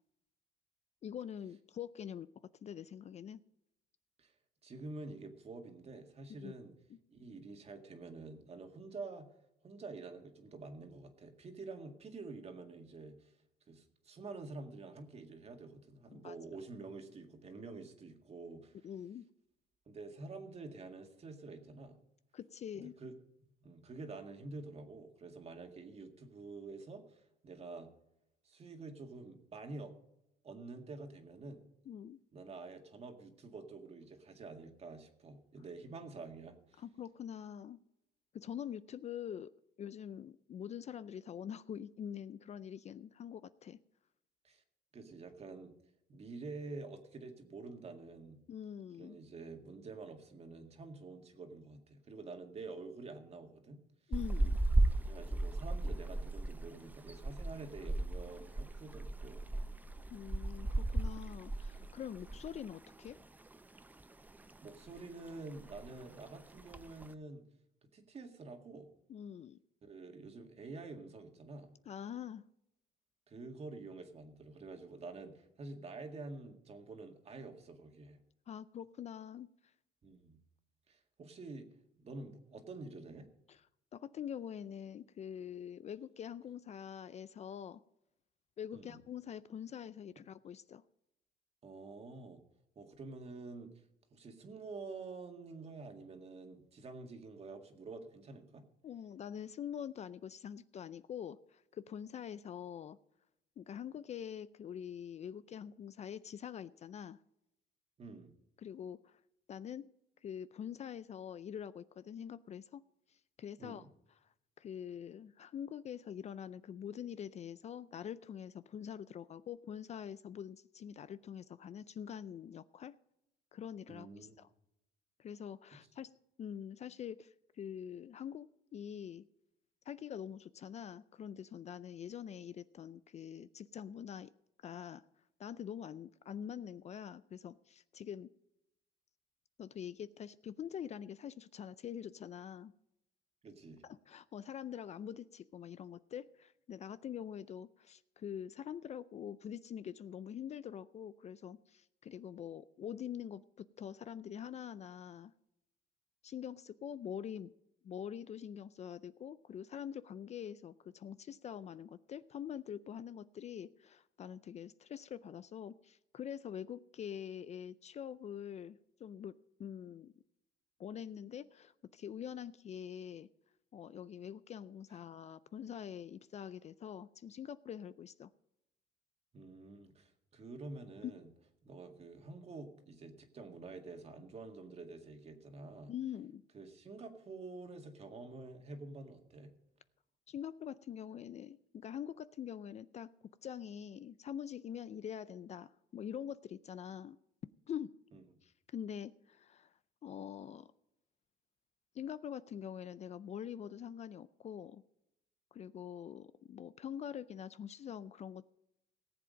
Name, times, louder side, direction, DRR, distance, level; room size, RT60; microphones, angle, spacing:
voice 1, 1.0-2.3 2.6-3.4 6.4-6.5 16.1-16.4 18.8-19.3 22.3-22.9 31.9-32.2 36.8-37.8 38.3-39.5 39.8-43.8 48.5-49.2 54.1-54.6 60.1-63.2 69.1-69.6 71.9-72.4 78.5-79.5 83.5-83.6 83.9-87.8 88.6-90.8 98.8-103.0 103.6-107.2 108.6-109.2 109.5-109.9 110.2-112.8 113.1-113.9 114.6-122.9 123.5-124.1 124.4-124.5 125.2-126.1 126.4-129.2 129.9-134.3 134.6-135.0 135.4-138.3 139.6-142.7 143.8-155.3 156.2-157.5 157.8-169.3 169.6-170.1 170.8-173.3 173.7-178.3 181.0-181.1 185.9-186.4 190.3-193.1 193.4-197.2 197.7-198.0 198.4-199.7 200.0-200.7 201.9-204.8 205.5-208.5, left 9 dB, 40° left, 15 dB, 0.4 m, -45 dB
voice 2, 4.6-6.7 7.1-9.3 9.6-13.3 13.7-18.8 19.9-22.0 22.7-23.2 23.6-27.9 28.4-29.9 30.4-31.7 32.3-36.8 44.4-44.6 44.9-45.7 46.1-48.4 49.0-53.8 55.0-59.4 64.6-67.4 67.9-68.9 69.8-71.7 73.3-78.2 80.0-80.4 80.9-81.7 82.0-83.3 88.7-89.0 91.6-92.4 92.8-93.7 94.1-98.6 108.0-108.3 113.6-113.9 123.9-124.5 125.7-125.9 143.4-143.8 179.3-181.3 181.6-185.9 186.5-189.5 198.1-198.2, right 3 dB, 35° right, 5 dB, 2.0 m, -48 dB
sound 1, 54.1-62.6 62.9-63.1 63.5-64.4 64.7-65.0 65.3-65.4 65.6-66.0 66.6-67.1, right 2 dB, 10° right, 0.6 m, -35 dB
18.0 x 7.6 x 5.2 m, 0.84 s
cardioid pair, 110°, 17 cm